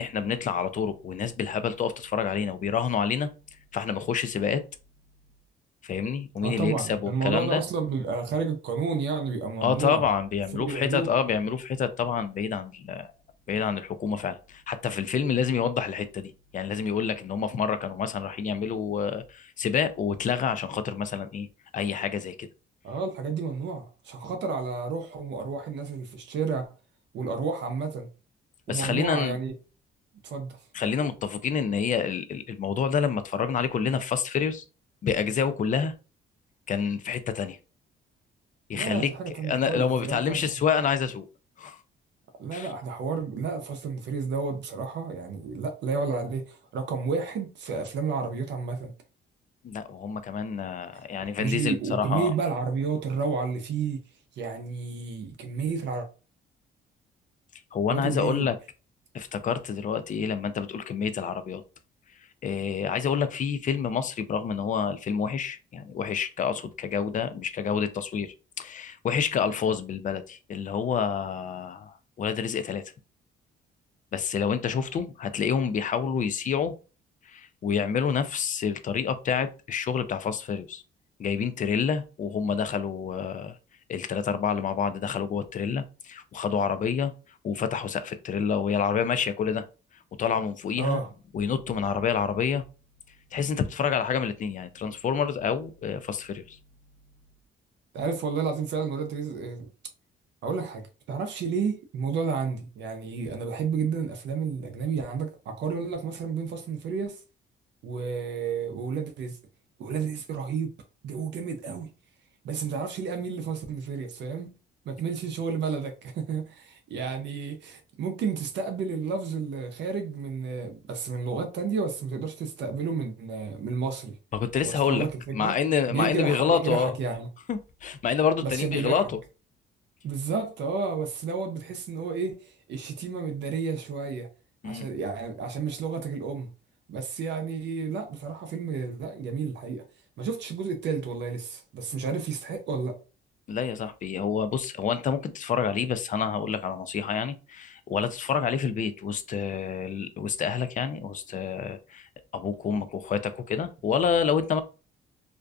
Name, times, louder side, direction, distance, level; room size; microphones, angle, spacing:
voice 1, 0.0-3.3 3.7-4.6 5.8-7.6 9.6-13.1 13.5-21.5 21.7-22.5 28.7-29.4 30.7-34.6 35.0-35.9 36.7-37.6 38.7-39.1 39.4-41.3 41.6-41.8 42.5-42.7 49.6-52.3 57.7-58.6 59.1-61.6 62.4-72.8 74.1-76.8 77.3-80.8 81.2-83.6 83.9-87.1 87.4-89.6 90.2-91.0 91.3-92.6 93.3-96.6 124.3-125.1 125.3-126.9 127.5-129.2 134.6-134.9 143.5-154.6, left 7 dB, 40° left, 0.4 m, -28 dB
voice 2, 6.4-10.0 10.5-11.1 22.8-26.7 27.1-28.1 28.7-29.5 30.2-30.6 38.7-40.5 42.4-48.9 50.9-51.1 51.4-54.0 54.3-56.1 57.9-58.5 90.8-91.1 97.9-99.7 100.4-107.2 107.8-109.4 109.8-110.7 111.0-111.9 112.4-114.5 114.9-124.2 124.6-125.6 125.9-127.3 128.4-129.1 130.0-134.3 134.6-136.5 136.9-139.8 140.2-143.0, right 5 dB, 65° right, 0.5 m, -31 dB
2.5 x 2.2 x 2.3 m
cardioid pair, 90°, 20 cm